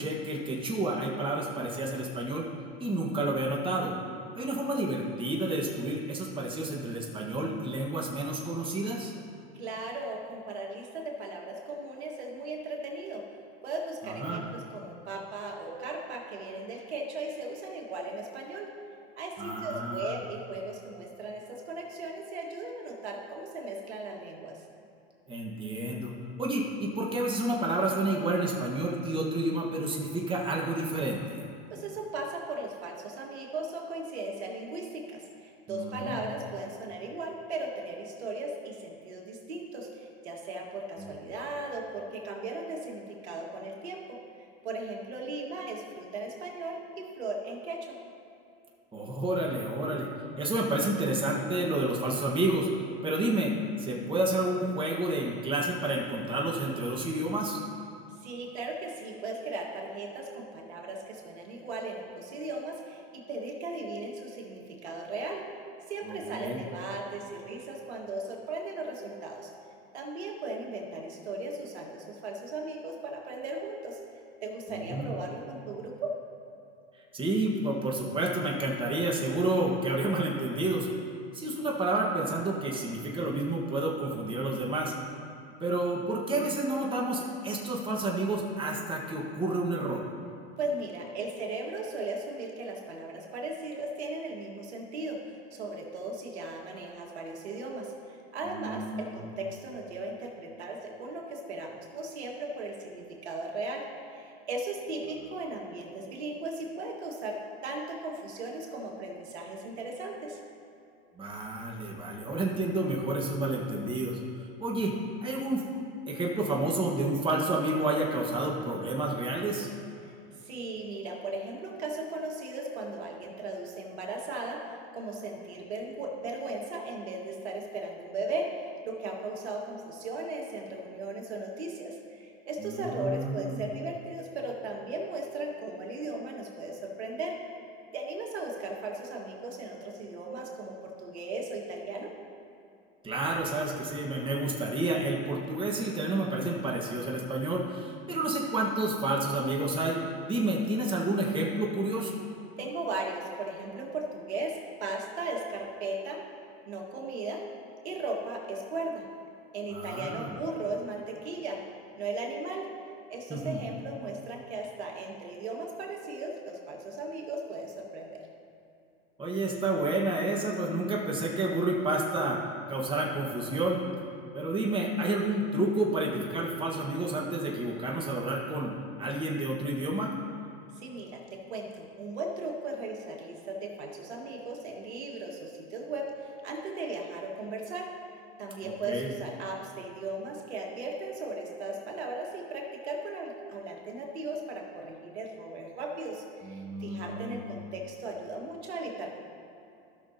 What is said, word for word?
que el quechua hay palabras parecidas al español y nunca lo había notado. ¿Hay una forma divertida de descubrir esos parecidos entre el español y lenguas menos conocidas? Claro, comparar listas de palabras comunes es muy entretenido. Puedes buscar Ajá. ejemplos como papa o carpa que vienen del quechua y se usan igual en español. Hay sitios ah. web y juegos que muestran estas conexiones y ayudan a notar cómo se mezclan las lenguas. Entiendo. Oye, ¿y por qué a veces una palabra suena igual en español y otro idioma pero significa algo diferente? Pues eso pasa por los falsos amigos o coincidencias lingüísticas. Dos palabras pueden sonar igual pero tener historias y sentidos distintos, ya sea por casualidad o porque cambiaron de significado con el tiempo. Por ejemplo, lima es fruta en español y flor en quechua. Órale, órale. Eso me parece interesante lo de los falsos amigos. Pero dime, ¿se puede hacer algún juego de clase para encontrarlos entre dos idiomas? Sí, claro que sí. Puedes crear tarjetas con palabras que suenan igual en ambos idiomas y pedir que adivinen su significado real. Siempre okay. salen debates y risas cuando sorprenden los resultados. También pueden inventar historias usando sus falsos amigos para aprender juntos. ¿Te gustaría probarlo con tu grupo? Sí, por supuesto, me encantaría. Seguro que habría malentendidos. Si uso una palabra pensando que significa lo mismo, puedo confundir a los demás. Pero, ¿por qué a veces no notamos estos falsos amigos hasta que ocurre un error? Pues mira, el cerebro suele asumir que las palabras parecidas tienen el mismo sentido, sobre todo si ya manejas varios idiomas. Además, el contexto nos lleva a interpretar según lo que esperamos, no siempre por el significado real. Eso es típico en ambientes bilingües y puede causar tanto confusiones como aprendizajes interesantes. Vale, vale. Ahora entiendo mejor esos malentendidos. Oye, ¿hay algún ejemplo famoso donde un falso amigo haya causado problemas reales? Sí, mira, por ejemplo, un caso conocido es cuando alguien traduce embarazada como sentir vergü- vergüenza en vez de estar esperando un bebé, lo que ha causado confusiones en reuniones o noticias. Estos errores pueden ser divertidos, pero también muestran cómo el idioma nos puede sorprender. ¿Te animas a buscar falsos amigos en otros idiomas como portugués o italiano? Claro, sabes que sí, me, me gustaría. El portugués y el italiano me parecen parecidos al español, pero no sé cuántos falsos amigos hay. Dime, ¿tienes algún ejemplo curioso? Tengo varios. Por ejemplo, en portugués, pasta es carpeta, no comida, y ropa es cuerda. En italiano, burro es mantequilla, no el animal. Estos ejemplos muestran que hasta entre idiomas parecidos los falsos amigos pueden sorprender. Oye, está buena esa, pues nunca pensé que burro y pasta causaran confusión. Pero dime, ¿hay algún truco para identificar falsos amigos antes de equivocarnos al hablar con alguien de otro idioma? Sí, mira, te cuento. Un buen truco es revisar listas de falsos amigos en libros o sitios web antes de viajar o conversar. También puedes usar apps de idiomas que advierten sobre estas palabras y practicar con hablantes nativos para corregir errores rápidos. Fijarte en el contexto ayuda mucho a evitar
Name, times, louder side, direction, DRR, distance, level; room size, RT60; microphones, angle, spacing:
voice 1, 0.0-2.5 2.8-3.9 4.3-9.1 14.0-14.4 19.4-20.2 25.3-26.1 26.4-31.4 35.7-36.2 41.0-41.1 48.9-50.1 50.4-52.7 53.0-53.5 53.8-57.6 66.0-66.6 74.7-75.1 77.1-80.9 81.3-84.9 85.6-90.0 98.4-99.2 111.2-114.2 114.6-114.9 115.2-115.6 116.1-119.7 132.6-133.6 143.0-150.0 150.3-152.3 159.7-160.4 163.3-163.6 169.2-172.4 172.7-173.8 174.3-178.7 179.0-180.1 188.6-189.1 196.5-197.4, right 2 dB, 15° right, -1 dB, 1.5 m, -30 dB
voice 2, 9.5-13.3 13.6-18.7 19.2-24.6 31.7-44.2 44.6-48.0 58.2-65.5 65.9-69.5 69.9-74.0 74.4-76.2 90.6-110.4 120.0-120.1 120.4-137.4 137.9-142.1 152.6-156.2 156.7-157.5 157.8-159.1 159.5-161.7 162.0-162.7 163.1-168.3 180.7-188.0 188.4-199.2, right 2 dB, 80° right, 0 dB, 1.8 m, -37 dB
16.0 x 6.1 x 2.9 m, 2.6 s
hypercardioid pair, 110°, 32 cm